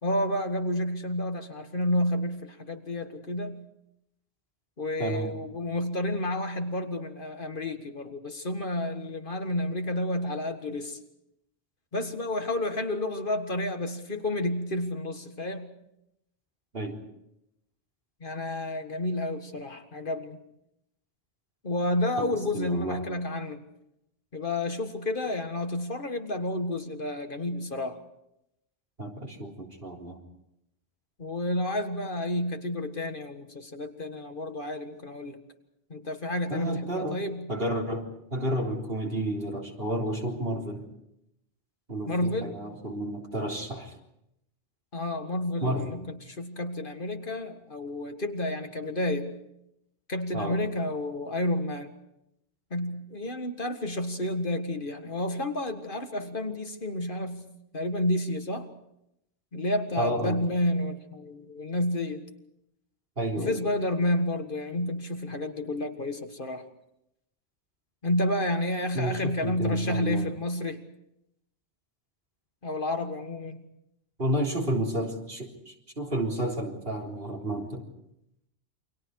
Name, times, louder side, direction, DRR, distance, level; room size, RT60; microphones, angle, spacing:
voice 1, 0.0-3.6 4.8-11.0 11.9-15.7 18.2-20.4 21.6-23.6 24.3-28.0 31.2-35.4 35.9-37.5 42.1-42.5 44.9-49.3 50.1-51.9 52.7-57.4 57.7-58.7 59.5-62.3 63.4-66.6 68.0-70.8 72.6-73.6, left 1 dB, 50° left, 6 dB, 1.8 m, -30 dB
voice 2, 5.0-5.3 16.7-17.0 22.2-23.0 29.0-30.2 36.5-37.2 37.5-40.9 41.9-43.9 45.6-45.9 50.3-50.6 60.0-60.4 63.2-63.6 68.9-70.3 74.2-77.9, right 1 dB, 60° right, 0 dB, 3.9 m, -31 dB
29.0 x 24.5 x 4.8 m, 0.82 s
omnidirectional pair, 1.1 m